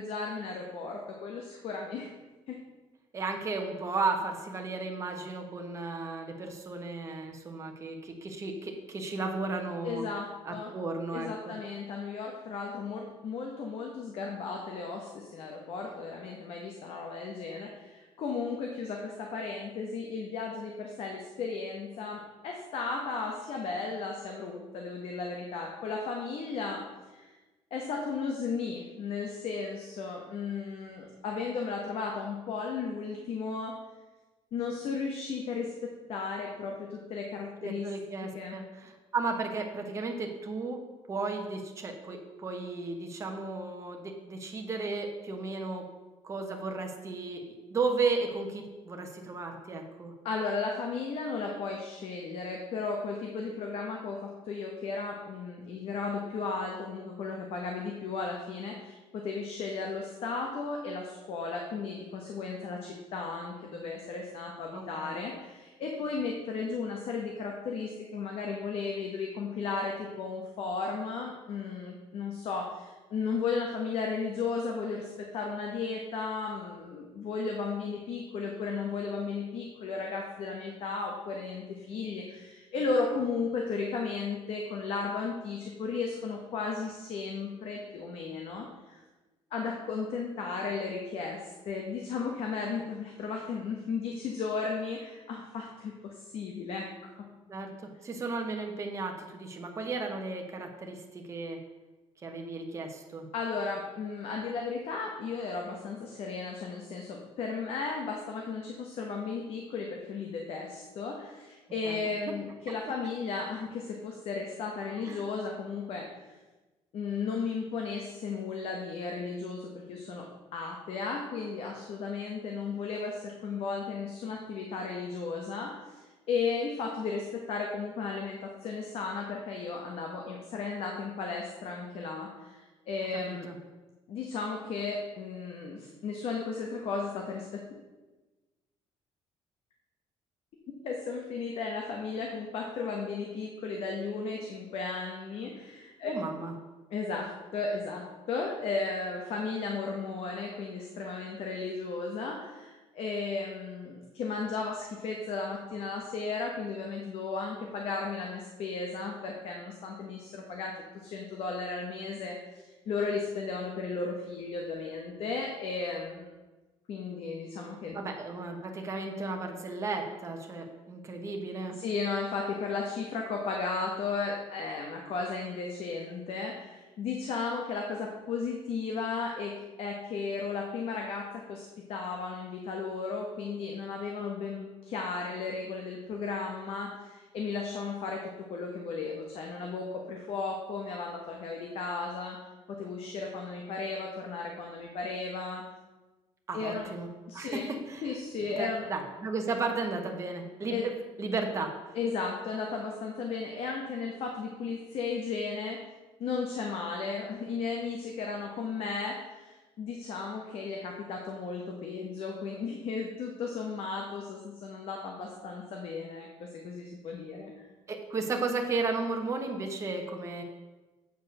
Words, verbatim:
Pesarmi in aeroporto, quello sicuramente. E anche un po' a farsi valere, immagino, con eh, le persone, insomma, che, che- che ci, che- che ci lavorano Esatto, attorno, ecco. esattamente. A New York tra l'altro mol molto, molto sgarbate le hostess in aeroporto, veramente mai vista una roba del genere. Comunque, chiusa questa parentesi, il viaggio di per sé, l'esperienza, è stata sia bella sia brutta, devo dir la verità. Con la famiglia è stato uno sni, nel senso, mhmm, avendomela trovata un po' all'ultimo, non son riuscita a rispettare proprio tutte le Le tue richieste. caratteristiche. Ah, ma perché praticamente tu puoi dec cioè puoi puoi diciamo de decidere più o meno cosa vorresti dove e con chi vorresti trovarti, ecco. Allora, la famiglia non la puoi scegliere, però quel tipo di programma che avevo fatto io, che era, mhmm, il grado più alto, comunque quello che pagavi di più alla fine, potevi scegliere lo stato e la scuola, quindi di conseguenza la città anche dove saresti andato a abitare, Okay. e poi mettere giù una serie di caratteristiche che magari volevi, dovevi compilare tipo un form, mhmm, non so, non voglio una famiglia religiosa, voglio rispettare una dieta, mhmm, voglio bambini piccoli, oppure non voglio bambini piccoli, o ragazzi della mia età, oppure niente figli. E loro comunque teoricamente con largo anticipo riescono quasi sempre, più o meno, ad accontentare le richieste. Diciamo che a me avendomela trovata in in dieci giorni han fatto il possibile, ecco. Certo, si sono almeno impegnati, tu dici. Ma quali erano le caratteristiche che avevi richiesto? Allora, mhmm, a dir la verità io ero abbastanza serena, cioè nel senso, per me bastava che non ci fossero bambini piccoli perché io li detesto, Okay. ehm, che la famiglia, anche se fosse restata religiosa, comunque, mhmm, non mi imponesse nulla di religioso perché io sono atea, quindi assolutamente non volevo esser coinvolta in nessuna attività religiosa, e il fatto di rispettare comunque un'alimentazione sana perché io andavo in sarei andata in palestra anche là. Ho Ehm, capito. diciamo che, mhmm, s nessuna di queste tre cose è stata rispet e son finita nella famiglia con quattro bambini piccoli dagli uno ai cinque anni. Oh Ehm mamma, esatto, esatto. Ehm, famiglia mormone, quindi estremamente religiosa, ehm, che mangiava schifezze dalla mattina alla sera, quindi ovviamente dovevo anche pagarmi la mia spesa, perché nonostante mi venissero pagati ottocento dollari al mese, loro li spendevano per i loro figli ovviamente, ehm, quindi diciamo che vabbè, è una praticamente una barzelletta, cioè incredibile. sì, no, infatti per la cifra che ho pagato è una cosa indecente. Diciamo che la cosa positiva è ch è che ero la prima ragazza che ospitavano in vita loro, quindi non avevano ben chiare le regole del programma e mi lasciavano fare tutto quello che volevo, cioè non avevo coprifuoco, mi avevan dato la chiave di casa, potevo uscire quando mi pareva, tornare quando mi pareva. Ah, Era ottimo. sì, sì, sì, Perché erano dai, da questa parte è andata bene. e Lib libertà. esatto, è andata abbastanza bene e anche nel fatto di pulizia e igiene non c'è male. I miei amici che erano con me, diciamo che gli è capitato molto peggio, quindi tutto sommato so s sono andata abbastanza bene, ecco, se così si può dire. E questa cosa che erano mormoni invece come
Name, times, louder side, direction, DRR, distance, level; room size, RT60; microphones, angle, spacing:
voice 1, 0.0-2.1 2.5-2.6 9.8-10.7 11.1-26.8 27.1-27.3 27.7-33.7 34.5-37.9 38.3-38.6 50.2-89.0 89.5-95.9 96.3-96.9 103.3-116.3 116.9-120.3 120.5-133.5 134.1-137.5 140.8-146.1 146.9-166.3 166.9-168.0 171.7-192.4 192.7-195.6 196.5-196.9 197.3-197.7 198.0-198.9 200.7-200.8 201.9-205.8 206.2-217.7, left 4 dB, 60° left, 1 dB, 1.1 m, -35 dB
voice 2, 3.1-10.0 10.4-11.5 37.6-40.8 41.1-45.9 46.2-47.4 47.7-50.1 64.7-65.2 97.5-101.6 102.2-103.3 111.8-112.1 112.7-112.8 115.0-115.2 133.3-133.6 146.0-146.5 167.9-171.8 196.5-198.1 198.6-202.0 217.9-220.4, right 3 dB, 25° right, 3 dB, 1.1 m, -34 dB
8.1 x 4.5 x 6.5 m, 1.2 s
cardioid pair, 155°, 11 cm